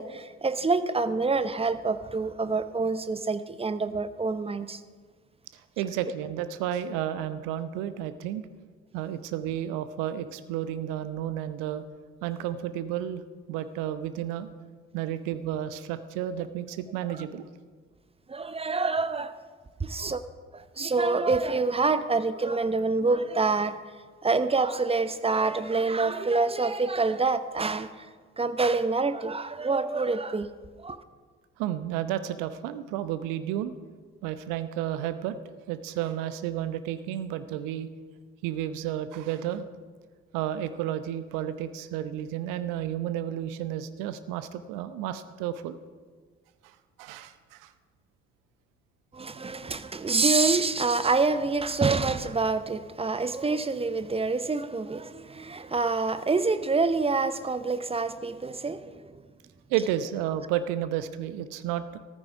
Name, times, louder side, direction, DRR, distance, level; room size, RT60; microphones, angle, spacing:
voice 1, 0.0-4.8 18.3-19.3 19.8-20.2 20.5-23.8 24.2-28.1 28.4-30.5 30.8-31.0 49.1-59.2, right 3 dB, 15° right, 12 dB, 0.8 m, -26 dB
voice 2, 5.5-8.4 8.9-11.8 12.2-13.2 13.5-14.5 14.9-17.4 31.6-33.7 34.2-35.4 35.7-37.9 38.4-39.7 40.3-45.8 46.6-47.7 49.4-49.5 59.7-62.0, right 11 dB, 65° right, 13 dB, 0.8 m, -32 dB
14.0 x 14.0 x 4.8 m, 1.5 s
figure-of-eight pair, 45°, 35 cm